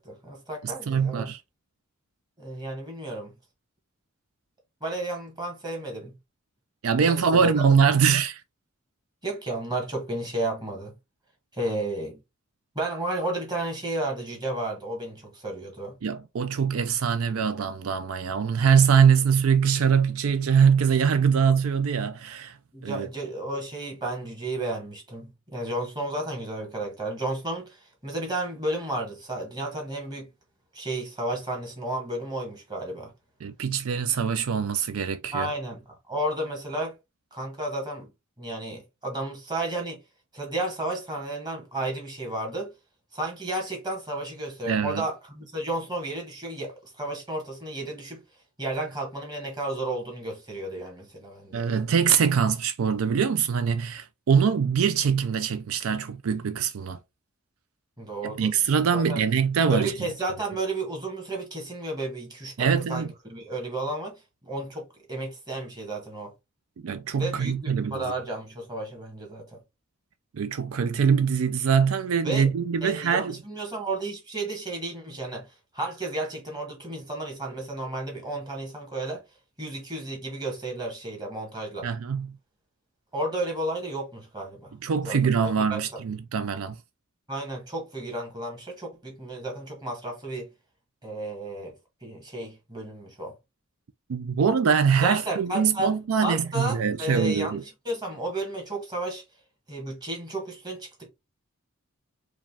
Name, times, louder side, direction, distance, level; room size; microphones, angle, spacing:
voice 1, 0.0-1.3 2.4-3.3 4.8-6.1 7.0-7.6 9.2-10.9 11.5-12.2 12.7-16.0 22.7-30.3 30.7-33.1 35.3-37.0 37.3-38.1 38.4-40.0 40.3-42.7 43.1-48.2 48.6-51.7 58.0-58.5 58.9-59.2 59.7-66.3 67.2-69.6 72.2-72.5 72.8-75.5 75.7-79.2 79.6-81.9 83.1-84.7 85.0-86.0 87.3-90.5 91.0-91.7 92.0-93.3 94.9-95.9 96.2-99.2 99.7-101.1, right 1 dB, 20° right, 1.6 m, -32 dB
voice 2, 0.6-1.4 6.8-8.4 16.0-22.6 22.8-23.1 33.4-35.5 44.7-45.0 51.5-57.0 58.2-59.9 62.6-63.1 66.8-68.0 70.3-73.3 81.8-82.3 84.8-86.8 94.1-97.6, right 6 dB, 75° right, 0.4 m, -23 dB
4.8 x 2.3 x 3.3 m
head